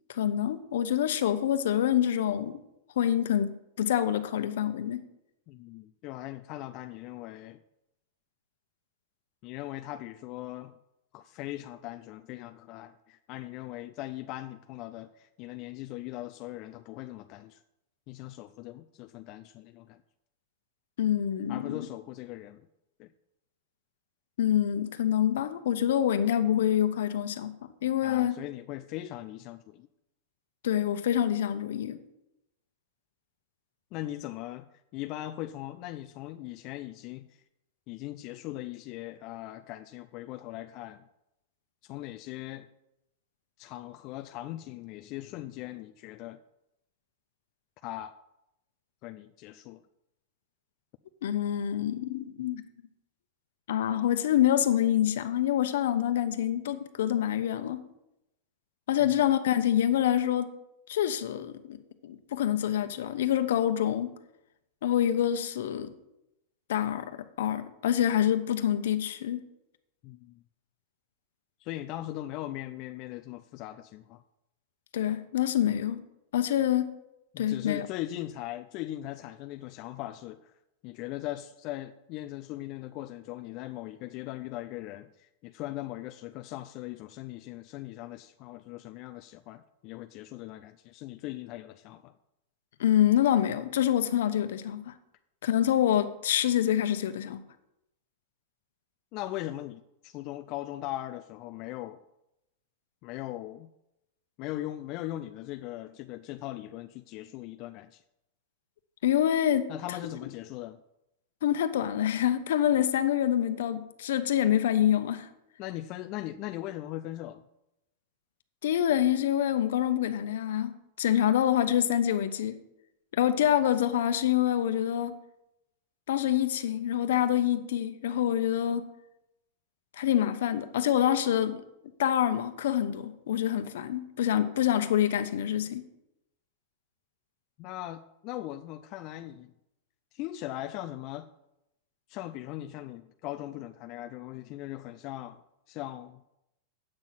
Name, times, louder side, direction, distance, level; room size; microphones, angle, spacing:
voice 1, 0.1-2.6 3.0-5.0 21.0-21.9 24.4-27.5 27.8-28.3 30.6-32.0 51.2-52.6 53.7-57.8 58.9-60.5 60.9-64.1 64.8-65.9 66.7-69.4 74.9-76.0 76.3-76.9 77.4-77.9 92.8-94.9 95.4-97.4 109.0-109.7 111.4-115.3 118.6-122.6 123.1-125.2 126.1-128.9 130.0-131.6 132.0-135.8, left 11 dB, 75° left, 0.9 m, -26 dB
voice 2, 5.5-7.6 9.4-10.7 11.1-17.6 18.1-20.0 21.5-22.7 23.0-23.1 28.0-29.9 33.9-34.7 34.9-37.3 37.9-41.0 41.8-42.7 43.6-46.4 47.8-48.2 49.0-49.8 59.0-59.2 70.0-70.4 71.6-74.2 77.3-80.5 80.8-92.1 99.1-102.0 103.0-103.7 104.4-108.0 109.7-110.8 115.6-117.4 137.6-139.5 140.1-141.3 142.1-145.4 145.7-146.2, left 15 dB, 35° left, 0.4 m, -39 dB
8.8 x 6.2 x 7.4 m
supercardioid pair, 170°, 0 cm